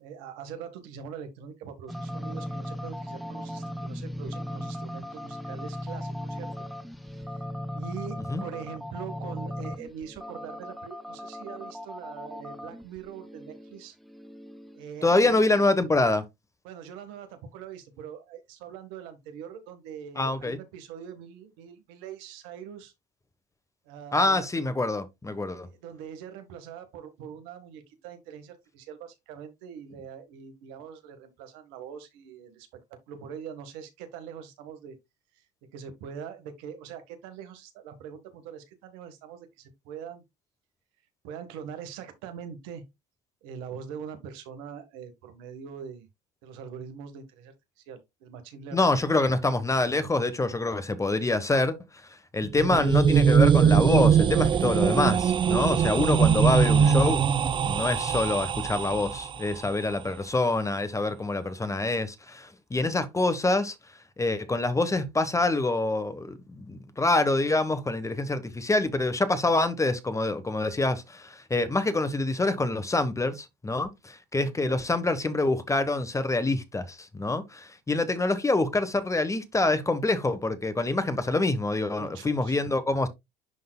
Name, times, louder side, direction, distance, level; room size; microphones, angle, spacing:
voice 1, 0.0-6.7 7.2-7.4 7.7-14.0 14.7-15.5 16.6-22.9 23.9-24.5 25.6-35.0 35.3-35.4 35.7-40.2 41.2-42.9 43.4-46.1 46.4-48.9 74.6-74.8 81.9-82.7, right 8 dB, 75° right, 1.6 m, -43 dB
sound 1, 1.9-15.7, equal, ahead, 0.8 m, -38 dB
voice 2, 15.0-16.2 20.2-20.6 24.1-25.7 48.7-51.8 52.0-57.3 57.6-63.8 64.2-83.1, left 2 dB, 15° left, 1.1 m, -26 dB
sound 2, 52.4-59.4, right 7 dB, 25° right, 0.4 m, -22 dB
11.0 x 3.8 x 2.3 m
supercardioid pair, 80°, 20 cm